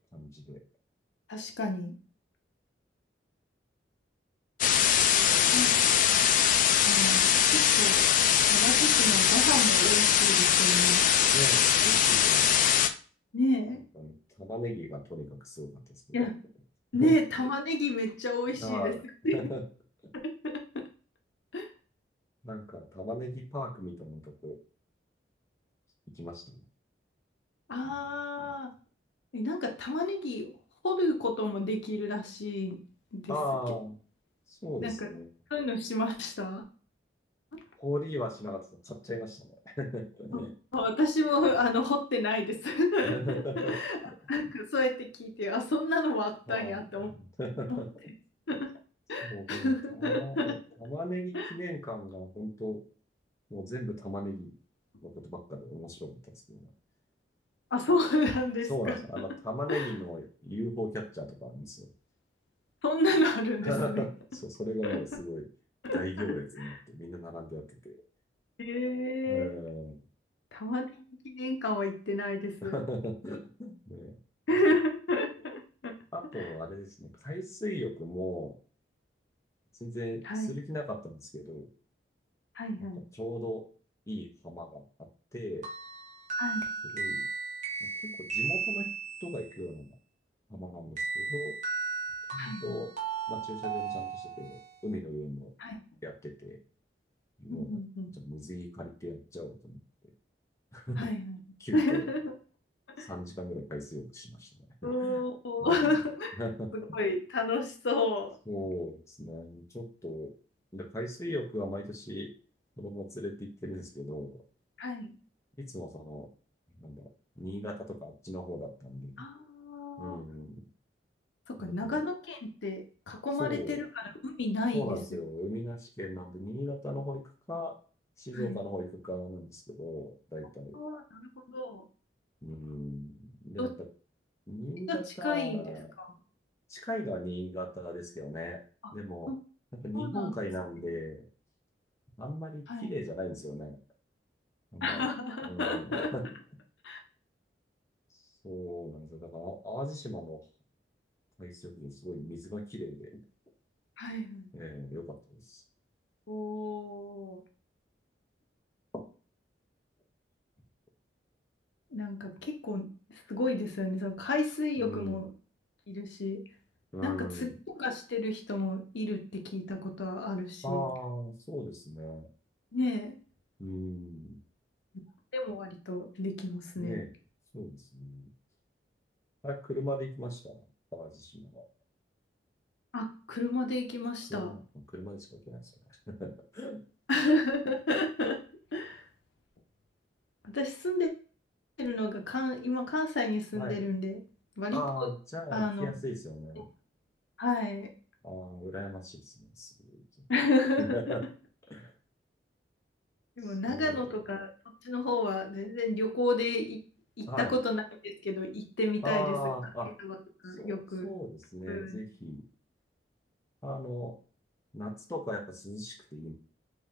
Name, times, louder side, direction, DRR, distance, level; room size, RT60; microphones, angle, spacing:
voice 1, 0.1-0.6 5.2-6.3 11.3-12.7 13.9-16.3 16.9-17.1 18.6-19.0 19.3-19.6 22.4-24.6 26.1-26.6 27.8-28.1 28.4-28.5 33.3-34.0 34.5-35.3 37.8-40.5 43.0-43.8 44.0-44.2 44.4-44.5 46.5-48.1 49.2-52.8 53.5-54.5 55.0-56.7 58.7-61.9 63.6-65.4 65.9-68.0 69.3-70.0 72.6-74.2 76.1-78.5 79.8-81.7 82.8-82.9 83.2-83.6 84.1-85.7 86.8-87.3 88.0-88.9 89.2-89.9 90.5-91.5 92.3-92.9 93.3-95.5 96.0-96.6 97.4-97.8 98.2-99.8 100.7-101.1 101.6-102.1 103.1-105.2 105.6-106.0 106.4-107.0 108.5-110.3 110.7-112.3 112.8-114.4 115.6-116.3 116.8-117.1 117.4-119.2 120.0-120.7 121.6-122.0 123.4-123.8 124.7-127.8 128.2-130.8 132.4-133.7 134.5-135.9 136.7-138.6 138.9-139.3 139.7-141.2 142.2-143.8 144.7-145.1 145.4-146.2 148.4-150.4 151.4-153.1 154.5-155.6 158.9-159.0 164.8-165.2 166.9-167.6 170.6-172.3 173.6-174.4 176.8-177.1 177.5-178.3 179.4-180.6 180.9-181.6 184.3-184.6 184.9-185.7 186.1-186.8 193.5-193.8 194.7-196.7 198.2-200.3 200.8-201.2 201.7-201.9 203.4-204.0 207.3-207.5 209.0-209.9 210.6-212.4 213.6-214.1 214.7-216.3, left 1 dB, 15° left, 0 dB, 0.7 m, -38 dB
voice 2, 1.3-1.9 5.5-5.7 6.8-8.0 8.5-11.1 13.3-13.8 16.1-16.3 16.9-19.0 19.2-19.5 20.2-20.8 21.5-21.7 27.7-28.7 29.3-30.5 30.8-32.8 33.1-33.4 34.8-35.1 35.5-36.6 37.5-37.6 40.7-44.0 44.3-47.1 47.7-47.8 48.5-48.7 49.1-50.6 51.3-51.5 57.7-59.0 59.7-59.9 62.8-64.0 64.8-65.0 65.8-66.0 68.6-69.6 70.5-70.9 71.2-72.8 74.5-76.0 76.3-76.4 80.2-80.5 82.6-83.0 86.4-86.6 92.4-92.8 95.6-95.8 97.5-98.1 101.0-101.4 101.7-102.2 103.0-103.1 104.8-106.4 106.7-108.4 114.8-115.1 119.2-120.2 121.5-125.0 128.3-128.6 130.7-131.8 133.6-133.7 134.9-135.0 135.2-135.6 136.0-136.1 138.8-138.9 139.3-139.4 139.9-140.3 142.7-142.9 144.8-146.1 146.8-147.0 154.0-154.5 156.3-157.4 161.9-162.9 163.3-165.3 165.9-166.4 167.0-167.5 167.7-170.8 172.7-173.2 175.3-177.0 182.9-184.5 187.1-188.4 188.7-189.0 190.4-191.1 191.8-194.2 194.6-195.1 195.5-195.9 197.4-197.9 200.3-201.0 203.4-204.5 204.8-206.8 207.2-209.4 210.0-210.1 210.4-211.1 211.7-212.0, left 2 dB, 85° left, 3 dB, 0.7 m, -31 dB
sound 1, 4.6-12.9, left 9 dB, 50° left, 0.3 m, -22 dB
sound 2, 85.6-89.4 91.0-94.7, right 5 dB, 45° right, 1.0 m, -35 dB
3.5 x 2.8 x 3.5 m, 0.39 s
head